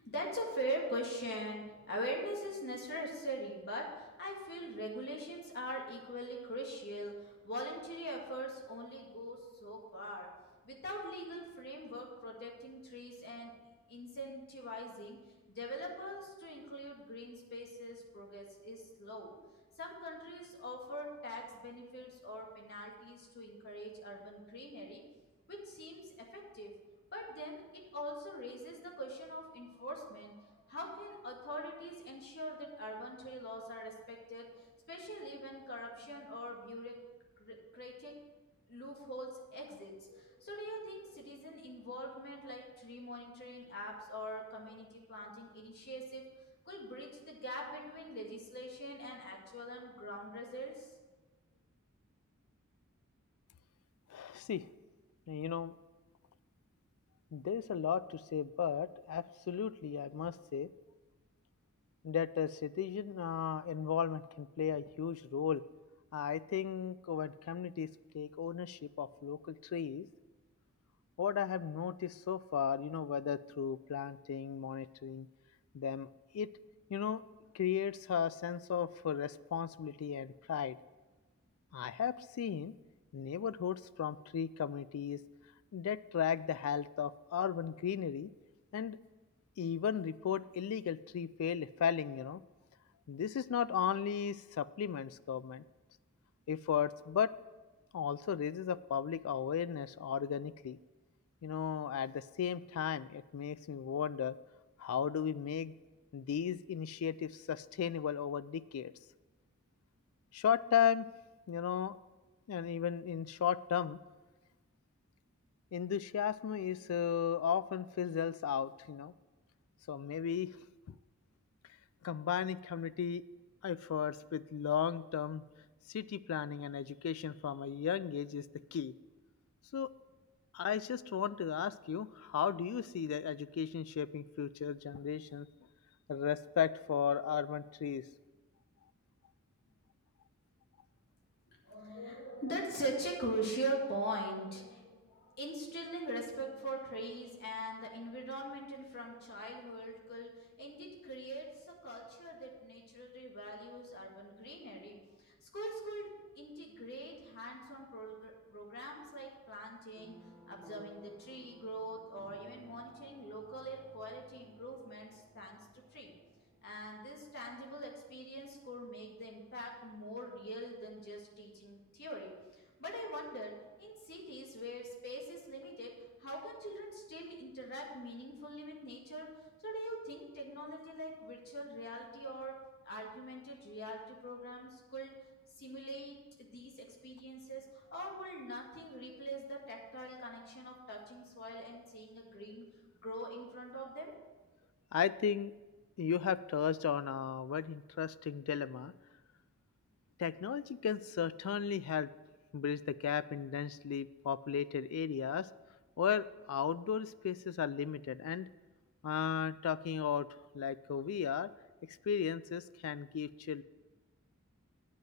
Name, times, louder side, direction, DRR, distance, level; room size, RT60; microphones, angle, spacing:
voice 1, 0.0-10.3 10.6-13.5 13.9-15.2 15.5-19.3 19.8-25.0 25.5-26.7 27.1-37.0 37.4-38.2 38.7-46.2 46.7-50.9 141.6-160.2 160.5-165.6 165.9-166.1 166.6-172.3 172.8-175.9 176.2-179.3 179.6-182.6 182.8-185.1 185.6-192.7 193.0-194.1, right 1 dB, 50° left, 0 dB, 2.0 m, -43 dB
voice 2, 54.1-54.7 55.3-55.8 57.3-60.7 62.0-65.6 66.1-67.9 68.1-70.1 71.2-75.3 75.7-76.1 76.3-76.5 76.9-77.2 77.5-80.8 81.7-82.7 83.1-85.2 85.7-88.3 88.7-89.0 89.6-92.4 93.1-95.6 96.5-97.3 97.9-100.8 101.4-104.4 104.8-105.7 106.1-108.9 110.3-111.1 111.5-112.0 112.5-114.0 115.7-119.1 119.9-120.5 120.9-121.0 122.0-123.2 123.6-125.4 125.9-128.5 128.7-128.9 129.7-129.9 130.5-135.5 136.1-138.1 194.9-195.5 196.0-198.9 200.2-202.1 202.5-205.5 206.0-208.5 209.0-210.3 210.5-211.5 212.1-213.6, left 8 dB, 85° left, 18 dB, 0.3 m, -35 dB
sound 1, 159.9-170.7, equal, ahead, 1.6 m, -60 dB
9.0 x 5.2 x 7.9 m, 1.2 s
head